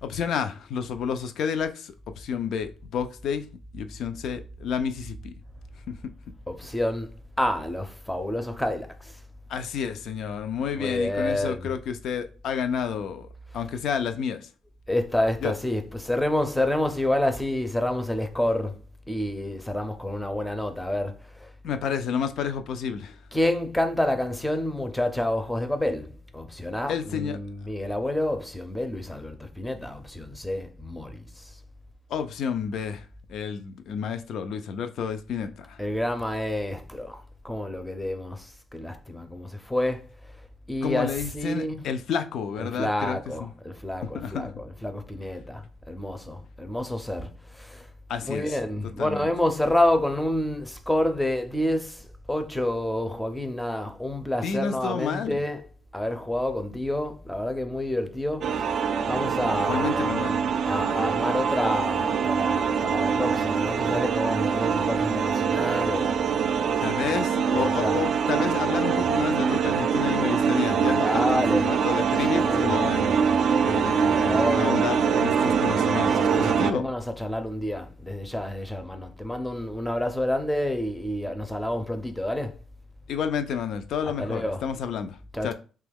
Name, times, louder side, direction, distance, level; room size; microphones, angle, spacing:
voice 1, 0.0-3.5 3.7-5.3 6.0-6.1 9.5-13.3 13.5-14.5 15.4-15.5 21.6-23.2 26.9-27.4 32.1-35.8 40.8-43.5 44.0-44.6 48.1-48.6 49.0-49.3 54.4-55.4 59.7-60.4 66.8-73.1 73.6-76.9 83.1-85.5, left 7 dB, 75° left, 0.3 m, -30 dB
voice 2, 6.5-7.1 7.4-9.1 10.8-11.7 14.9-18.8 19.1-21.5 23.3-31.3 35.8-37.2 37.4-40.0 40.7-41.9 42.6-47.9 48.2-55.6 55.9-58.5 59.1-60.3 60.6-66.1 67.5-68.1 70.9-71.7 72.2-72.8 74.3-74.8 76.1-82.5 84.2-84.7 85.3-85.5, left 1 dB, 5° left, 0.5 m, -28 dB
sound 1, 58.4-76.7, right 6 dB, 65° right, 0.3 m, -24 dB
2.9 x 2.3 x 3.3 m
cardioid pair, 90°, 0 cm